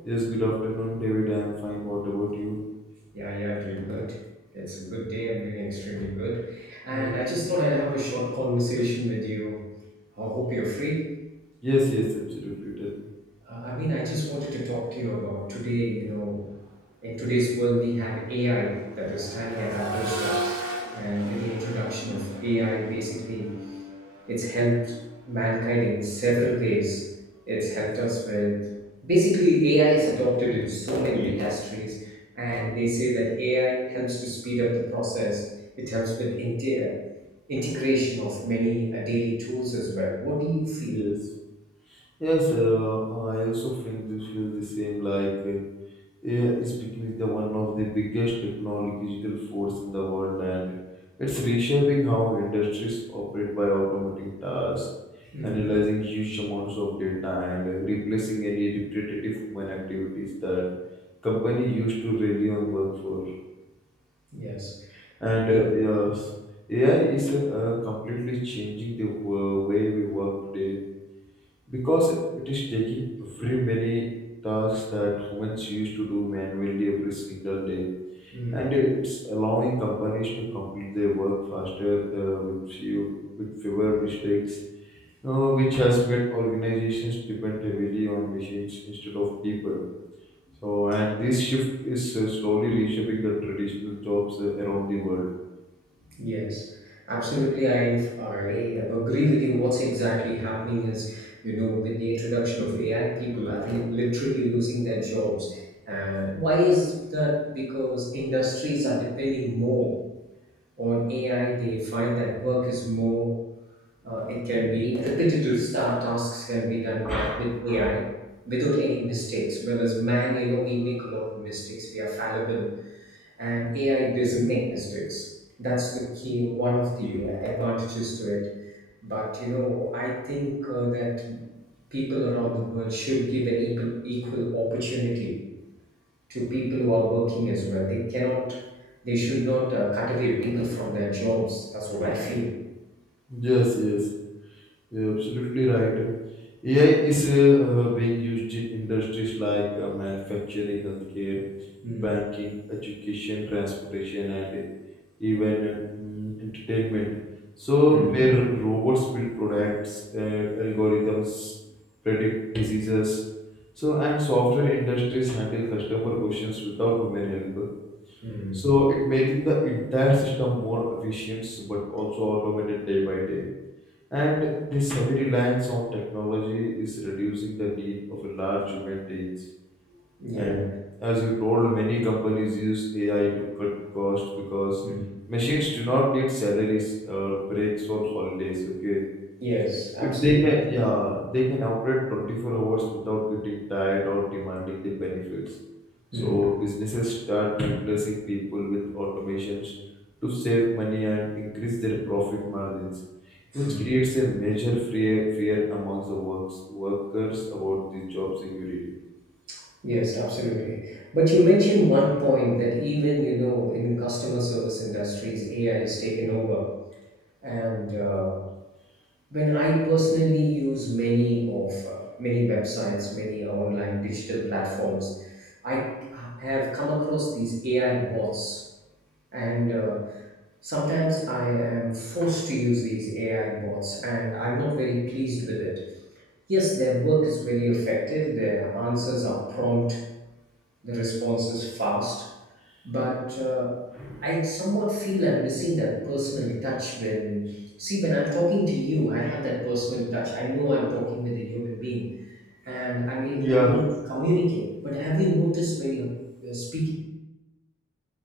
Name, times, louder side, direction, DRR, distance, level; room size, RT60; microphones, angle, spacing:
voice 1, 0.0-2.6 6.9-7.2 11.6-12.0 12.3-12.9 40.9-41.1 42.2-45.6 46.2-50.7 51.2-54.9 55.4-60.6 61.2-63.2 65.2-66.3 66.7-70.3 70.5-70.8 71.7-72.2 72.5-73.0 73.4-74.0 74.4-77.8 78.2-83.1 83.4-84.6 85.2-89.8 90.6-95.3 117.0-117.4 117.7-117.9 143.3-144.1 144.9-146.0 146.6-151.4 152.0-154.6 155.2-157.1 157.6-161.5 162.0-163.2 163.8-167.7 168.5-173.4 174.1-179.3 180.3-180.6 181.0-183.3 183.6-183.7 183.9-184.2 184.5-184.8 185.3-189.0 190.0-195.4 196.2-199.7 200.2-202.9 203.5-206.4 206.7-208.3 208.6-208.8 244.0-244.2 253.3-253.8, left 1 dB, 5° left, -7 dB, 0.5 m, -26 dB
voice 2, 3.1-4.2 4.5-9.6 10.2-11.1 13.5-16.5 17.0-20.4 20.9-23.5 24.3-25.0 25.3-27.1 27.5-28.7 29.0-35.4 35.8-37.0 37.5-41.0 55.3-55.6 64.3-64.8 65.4-65.6 78.3-78.6 96.2-110.0 110.8-113.3 114.0-118.1 118.4-122.7 123.4-125.3 125.6-128.5 129.0-131.4 131.9-135.3 136.3-138.6 139.0-142.5 151.8-152.1 157.9-158.1 168.2-168.6 180.2-180.7 184.8-185.0 189.4-190.4 196.1-196.5 203.5-203.9 209.5-216.7 217.4-218.4 219.3-228.7 229.3-230.0 230.6-235.8 236.5-240.0 240.8-242.3 242.8-243.8 244.2-252.1 252.6-253.8 254.1-256.1 256.4-256.9, equal, 45° right, -4 dB, 0.7 m, -26 dB
Accelerating revving vroom, 16.4-16.6 17.0-26.9 28.6-28.7, right 1 dB, 90° right, 0.5 m, -37 dB
3.0 x 2.3 x 2.7 m, 1.1 s
head